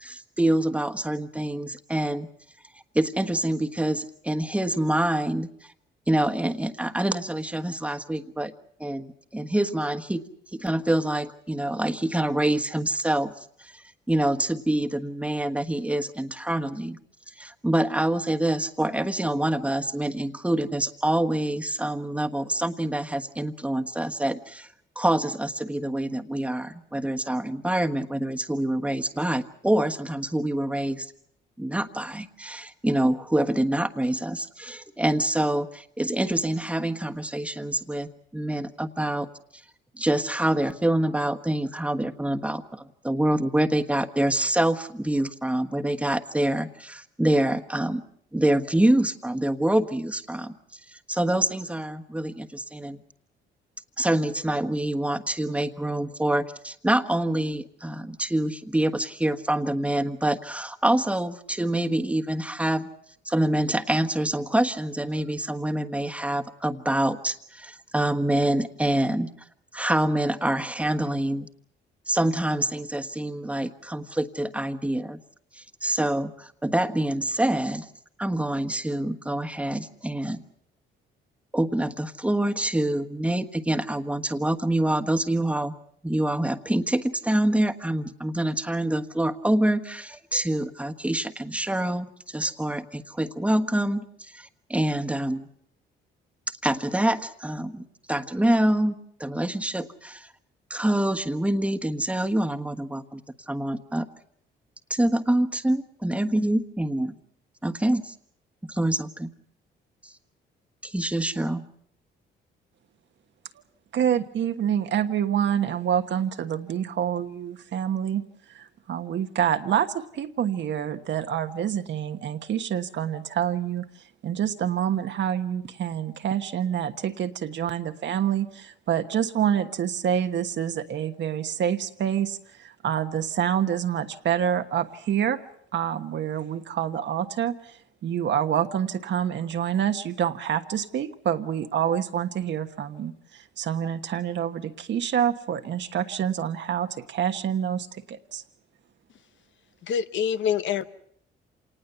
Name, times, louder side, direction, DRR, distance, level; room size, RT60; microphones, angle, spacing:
voice 1, 0.0-2.3 2.9-5.7 6.1-8.5 8.8-10.2 10.5-13.3 13.6-17.0 17.4-24.7 24.9-31.1 31.6-39.3 40.0-48.0 48.3-50.5 50.9-53.0 54.0-62.9 63.2-69.3 69.7-71.5 72.1-75.2 75.5-77.9 78.2-80.4 81.5-85.7 86.0-94.0 94.3-95.5 96.5-98.9 99.2-100.3 100.7-104.1 104.9-107.2 107.6-108.1 108.6-109.3 110.0-110.1 110.8-111.6, right 1 dB, 5° right, 6 dB, 1.4 m, -26 dB
voice 2, 113.9-123.9 124.2-135.4 135.7-148.4, right 9 dB, 65° right, 8 dB, 1.3 m, -27 dB
voice 3, 149.9-150.8, left 8 dB, 70° left, 11 dB, 1.0 m, -25 dB
26.5 x 19.0 x 7.0 m, 0.68 s
cardioid pair, 90°, 20 cm